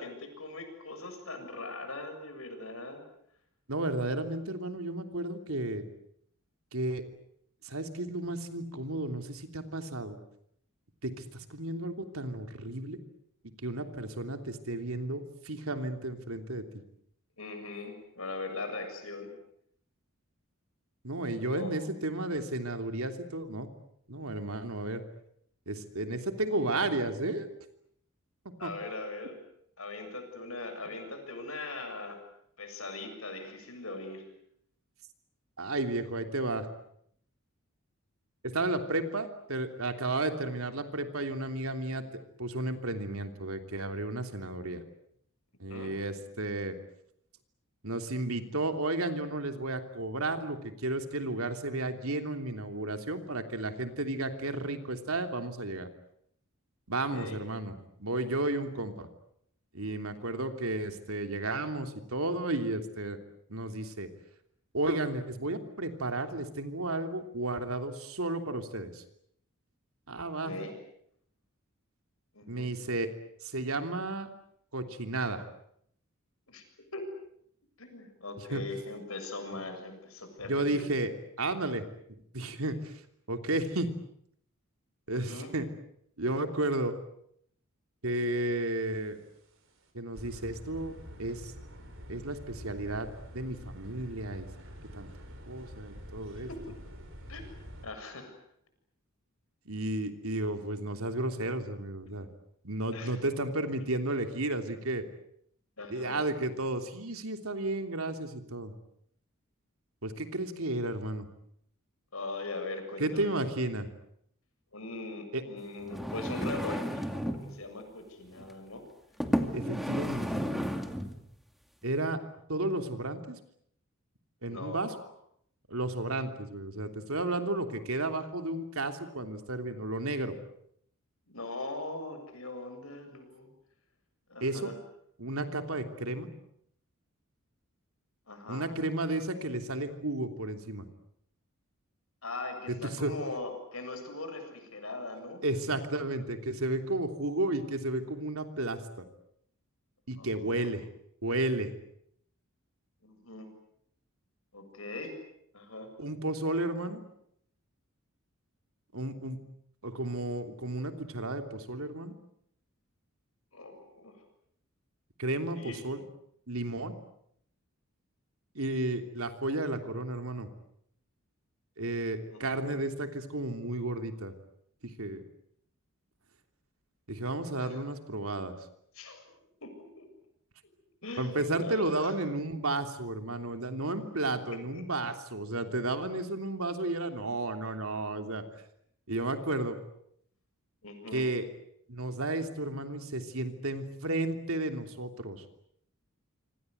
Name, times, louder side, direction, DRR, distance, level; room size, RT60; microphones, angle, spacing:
voice 1, 0.0-3.0 17.4-19.3 21.5-21.8 28.6-29.4 29.8-32.2 32.6-34.2 45.7-45.9 57.1-57.4 70.4-70.8 72.3-72.7 76.5-76.6 76.9-77.1 77.8-80.9 85.1-85.5 96.3-96.7 97.3-97.5 97.8-98.3 102.9-103.2 105.8-106.2 112.1-113.3 114.7-118.8 124.5-125.0 131.3-133.5 134.3-134.7 138.3-138.6 142.2-145.4 150.2-150.3 153.0-153.5 154.5-155.1 155.5-155.9 163.5-164.2 165.6-165.8 172.3-172.7 177.5-177.8 178.9-179.2 179.6-179.7 180.0-180.1 181.0-182.1 184.5-184.8 190.8-191.2, left 2 dB, 80° left, 7 dB, 7.3 m, -40 dB
voice 2, 3.7-5.8 6.7-7.0 7.6-10.2 11.0-13.0 13.6-16.6 21.0-23.7 24.1-25.0 25.7-27.5 28.6-28.7 35.6-36.7 38.4-42.0 42.4-44.8 45.6-46.7 47.8-55.9 56.9-57.7 58.0-59.1 59.7-63.2 63.5-64.1 64.7-69.0 70.1-70.5 72.5-73.1 73.4-74.3 74.7-75.4 78.5-78.6 80.4-81.8 82.3-82.9 83.3-83.9 85.1-85.7 86.2-87.0 88.0-89.2 89.9-90.9 91.2-91.5 92.1-93.1 93.3-94.5 94.9-95.1 95.5-96.5 99.6-102.3 102.6-105.0 105.9-108.7 110.0-111.3 113.0-113.9 115.3-115.4 119.5-120.7 121.8-122.2 122.5-123.4 124.4-124.9 125.7-130.3 134.4-134.7 135.2-136.3 138.5-140.9 142.9-143.1 145.4-149.0 150.1-150.8 151.2-151.7 156.0-157.0 158.9-159.4 159.8-162.1 165.2-166.0 166.5-166.9 168.5-170.5 171.8-174.3 175.0-175.2 177.1-178.5 181.2-188.4 189.1-189.8 191.1-191.5 191.9-195.4, right 2 dB, 85° right, 7 dB, 3.2 m, -33 dB
sound 1, 88.9-89.3 89.7-89.8 90.1-97.9, equal, 65° right, 6.6 m, -47 dB
sound 2, 115.8-117.5 118.3-118.5 119.2-121.2 121.8-121.9, equal, ahead, 2.5 m, -33 dB
27.5 x 25.0 x 8.1 m, 0.70 s
head